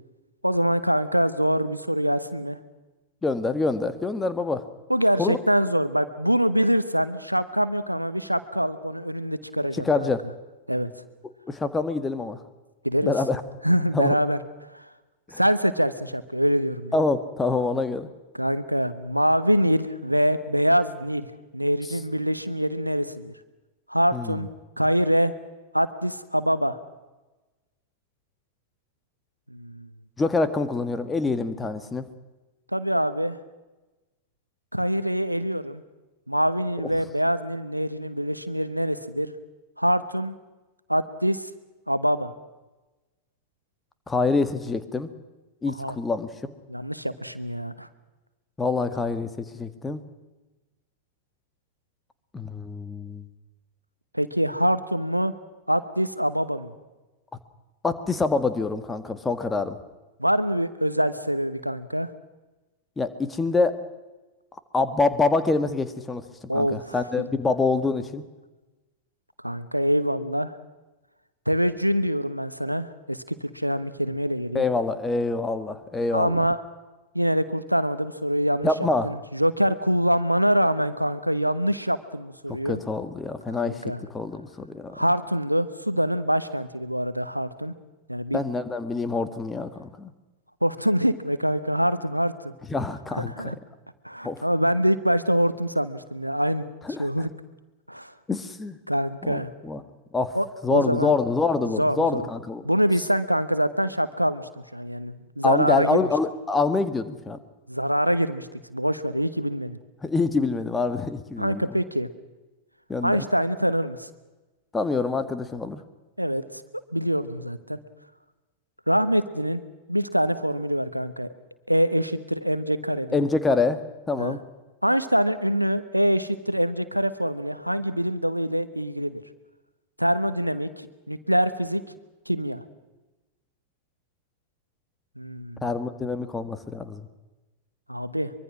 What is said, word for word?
O zaman kanka zor bir soru gelsin mi? Gönder gönder. Gönder baba. Bu gerçekten zor. Bak bunu bilirsen şapka bakana bir şapka alıp önünde çıkacak. Çıkaracağım. Evet. Bu, bu şapka almaya gidelim ama. Gideriz. Beraber. Tamam. Beraber. Sen seçersin şapkayı öyle diyorum. Tamam tamam ona göre. Kanka Mavi Nil ve Beyaz Nil nehrin birleşim yeri neresidir? Hatun, hmm. Kahire, Addis Ababa. Joker hakkımı kullanıyorum. Eleyelim bir tanesini. Tabii abi. Kahire'yi eliyorum. Mavi Nil ve Beyaz Nil nehrinin birleşim yeri neresidir? Hatun, Addis Ababa. Kahire'yi seçecektim. İyi ki kullanmışım. Yanlış yapmışım ya. Vallahi Kahire'yi seçecektim. Hmm. Peki Hatun mu? Addis Ababa mı? Addis Ababa diyorum kankam. Son kararım. Var mı bir özel sebebi kanka? Ya içinde baba, baba kelimesi geçtiği için onu seçtim kanka. Sen de bir baba olduğun için. Kanka eyvallah. Teveccüh diyorum ben sana. Eski Türkçe'den bir kelimeye de geliyor. Eyvallah, eyvallah, eyvallah. Ama yine de kurtarmadım soruyu. Yapma. Joker kullanmana rağmen kanka yanlış yaptım. Çok kötü oldu ya. Fena eşeklik oldu bu soru ya. Hartum'da Sudan'ın başkenti bu arada Hartum. Yani ben nereden bileyim Hortum ya kanka. Hortum değil mi kanka? Hartum, Hartum. Ya kanka ya. Of. Ama ben de ilk başta Hortum sanmıştım ya. Aynı. Kanka. Of, of. Zordu, zordu, zordu bu. Zor. Zordu kanka bu. Bunu bilsen kanka zaten şapka almıştım şu an yani. Al, gel, al, al, almaya gidiyordum şu an. Zarara girmiştik. Boş ver, iyi ki bilmedim. İyi ki bilmedim, harbiden iyi ki bilmedim. Kanka peki. Gönder. Einstein'ı tanır mısın? Tanıyorum, arkadaşım olur. Evet, biliyorum zaten. Rahmetli'nin bir tane formülü var kanka. E eşittir mc kare. Mc kare, tamam. Einstein'ın ünlü E eşittir mc kare formülü hangi bilim dalı ile ilgilidir? Termodinamik, nükleer fizik, kimya. Hmm. Termodinamik olması lazım. Abi,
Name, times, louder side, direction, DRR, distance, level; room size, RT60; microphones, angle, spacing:
voice 1, 0.4-2.6 4.9-10.1 10.7-10.9 12.8-13.1 13.6-14.4 14.7-14.9 15.4-16.9 18.3-21.3 21.5-23.3 23.9-24.5 24.8-25.3 25.7-26.8 29.5-29.9 32.7-33.4 34.7-35.8 36.3-39.3 39.8-40.3 40.9-41.5 41.9-42.3 45.8-45.9 46.7-47.9 54.1-55.3 55.7-56.7 60.2-62.1 66.5-67.3 69.4-70.6 71.5-74.6 76.1-76.6 77.1-78.7 79.0-82.8 83.5-84.0 84.9-87.7 88.1-88.4 90.6-92.5 93.2-93.5 94.0-96.6 97.0-97.3 97.9-98.1 98.9-99.5 100.3-100.4 100.7-101.1 101.8-102.3 102.6-106.0 107.7-109.8 111.4-112.1 113.0-114.1 116.2-116.4 116.9-117.8 118.9-119.6 119.9-121.3 121.7-123.2 124.2-124.4 124.8-129.2 130.0-131.8 132.3-132.6 135.2-135.6 137.9-138.3, equal, 90° right, 13 dB, 1.1 m, -24 dB
voice 2, 3.2-4.6 5.2-5.4 9.7-10.2 11.5-12.4 13.0-13.4 13.9-14.2 15.3-15.4 16.9-18.1 24.1-24.4 30.2-32.1 36.8-36.9 44.1-45.1 45.6-46.5 48.6-50.0 52.3-53.2 57.8-59.8 63.0-63.8 64.7-68.2 74.5-76.5 78.6-79.1 82.5-85.0 88.3-90.1 92.7-93.5 94.2-94.4 96.8-97.3 98.3-98.8 99.2-99.8 100.1-100.4 100.6-102.7 105.4-107.4 110.0-111.8 112.9-113.2 114.7-115.8 123.1-123.8 124.1-124.4 135.6-137.0, left 3 dB, 15° left, 11 dB, 1.8 m, -26 dB
24.0 x 23.0 x 6.2 m, 1.1 s
figure-of-eight pair, 90°, 0 cm